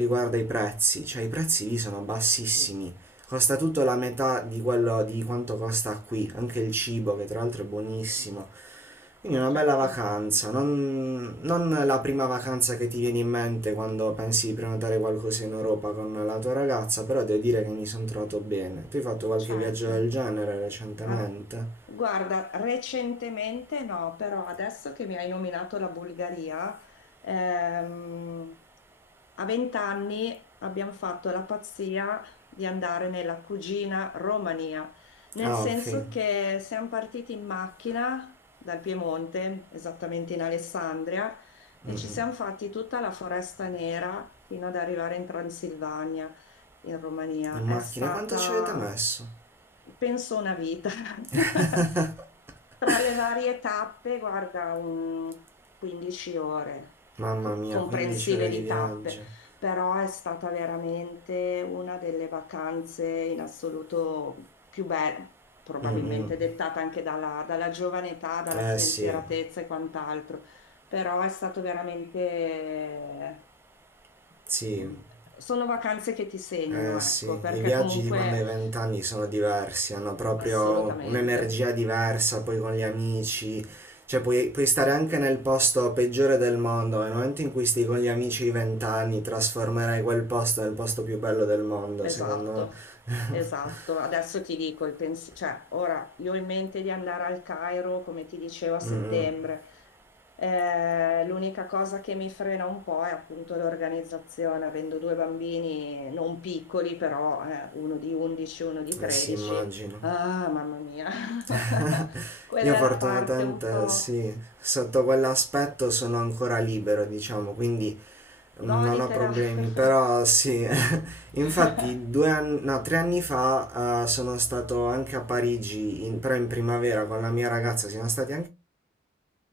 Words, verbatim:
riguarda i prezzi, cioè i prezzi lì sono bassissimi, costa tutto la metà di quello di quanto costa qui, anche il cibo che tra l'altro è buonissimo, quindi una bella vacanza, non, non la prima vacanza che ti viene in mente quando pensi di prenotare qualcosa in Europa con la tua ragazza, però devo dire che mi sono trovato bene. Tu hai fatto qualche certo. viaggio del genere recentemente? Guarda, recentemente no, però adesso che mi hai nominato la Bulgaria, ehm, a vent'anni abbiamo fatto la pazzia di andare nella cugina Romania, nel ah, senso okay. che siamo partiti in macchina dal Piemonte, esattamente in Alessandria, mm-hmm. e ci siamo fatti tutta la Foresta Nera fino ad arrivare in Transilvania, in Romania. In macchina stata... quanto ci avete messo? Penso una vita. Tra le varie tappe, guarda, un quindici ore. Mamma mia, comprensive di tappe. Però è stata veramente una delle vacanze in assoluto più belle, probabilmente mm-hmm. dettata anche dalla, dalla giovane età, dalla eh, spensieratezza sì. e quant'altro, però è stato veramente... Sì. Sono vacanze che ti segnano, eh, ecco, sì. perché i viaggi comunque... di quando hai vent'anni sono diversi, hanno proprio un'energia diversa, poi con gli amici, cioè puoi, puoi stare anche nel posto peggiore del mondo, nel momento in cui stai con gli amici di vent'anni trasformerai quel posto nel posto più bello del mondo, esatto. secondo me. Esatto, adesso ti dico il pensiero, cioè ora io ho in mente di andare al Cairo, come ti dicevo, a settembre. Eh, l'unica cosa che mi frena un po' è appunto l'organizzazione, avendo due bambini non piccoli, però eh, uno di undici, uno di tredici. Eh sì, immagino. Ah, mamma mia. Io fortunatamente sì, sotto quell'aspetto sono ancora libero, diciamo, quindi no, non ho problemi, però sì. Infatti due anni, no, tre anni fa uh, sono stato anche a Parigi, in, però in primavera con la mia ragazza, siamo stati anche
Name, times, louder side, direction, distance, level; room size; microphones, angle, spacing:
voice 1, 0.0-2.9 3.3-8.4 9.2-21.7 35.4-36.0 41.8-42.2 47.5-49.2 51.3-52.2 52.9-53.2 57.2-59.2 65.8-66.3 68.5-69.2 74.5-74.9 76.7-83.6 84.1-92.7 93.1-93.8 98.8-99.3 109.0-110.0 111.5-112.4 112.6-114.4 114.6-117.9 118.6-128.5, right 1 dB, 15° right, 0.4 m, -27 dB
voice 2, 9.5-9.9 19.5-20.0 21.0-21.3 21.9-26.9 27.2-28.6 29.4-34.9 35.3-38.3 38.6-46.4 46.8-48.9 49.9-51.9 52.8-55.4 55.8-56.9 57.4-64.5 64.7-65.3 65.7-70.6 70.9-73.4 74.8-75.0 75.4-78.4 80.4-81.5 92.0-92.8 93.3-99.8 100.4-109.7 110.0-112.1 112.5-114.1 118.6-119.9 121.4-121.9, left 6 dB, 85° left, 0.4 m, -31 dB
2.8 x 2.1 x 2.7 m
head